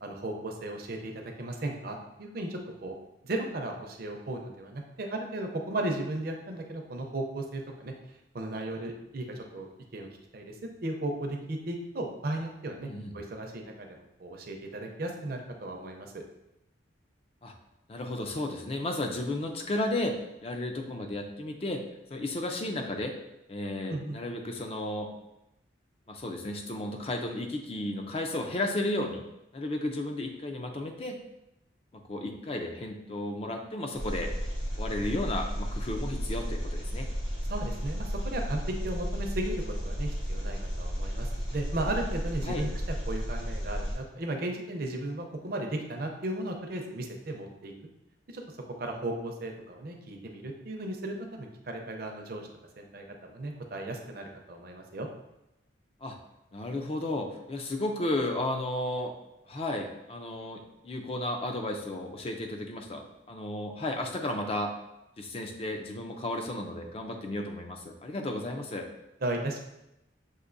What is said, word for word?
あの、方向性を教えていただけませんか？っていう風にちょっとこう、ゼロから教えを請うのではなくて、ある程度ここまで自分でやったんだけど、この方向性とかね、この内容でいいかちょっと意見を聞きたいですっていう方向で聞いていくと、場合によってはね、おうん。忙しい中でもこう教えていただきやすくなるかとは思います。あ、なるほど、そうですね。まずは自分の力でやれるとこまでやってみて、その忙しい中で、えーうんうん。なるべくその、まあ、そうですね、質問と回答の行き来の回数を減らせるように、なるべく自分でいっかいにまとめて、まあ、こういっかいで返答をもらって、まあ、そこで終われるような、まあ、工夫も必要ということですね。そうですね。まあ、そこには完璧を求めすぎることはね、必要ないかとは思いますので、まあ、ある程度ね、自分とはい。してはこういう考えがあるんだと、今現時点で自分はここまでできたなっていうものをとりあえず見せて持っていく。で、ちょっとそこから方向性とかをね、聞いてみるっていう風にすると、多分聞かれた側の上司とか先輩方もね、答えやすくなるかと思いますよ。あ、なるほど。いや、すごく、あの、はい、あの、有効なアドバイスを教えていただきました。あの、はい、明日からまた実践して自分も変わりそうなので頑張ってみようと思います。ありがとうございます。どういたし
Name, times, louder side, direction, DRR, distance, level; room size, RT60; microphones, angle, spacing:
voice 1, 0.0-3.0 3.2-7.9 8.3-10.1 10.3-10.6 10.8-12.9 13.1-16.2 23.9-24.2 37.5-42.7 43.1-47.7 48.3-48.4 48.8-52.5 52.8-55.1 69.2-69.6, right 1 dB, 50° right, 3 dB, 0.5 m, -35 dB
voice 2, 17.9-20.2 20.4-21.8 22.1-23.1 23.5-25.1 26.1-29.2 29.5-31.2 31.9-34.3 34.8-37.1 42.4-42.6 56.0-56.2 56.5-59.1 59.5-64.7 65.2-68.9, left 1 dB, 30° left, 4 dB, 0.4 m, -33 dB
Engine, 33.9-43.9, equal, 80° left, 1.1 m, -33 dB
6.4 x 2.6 x 2.5 m, 0.90 s
head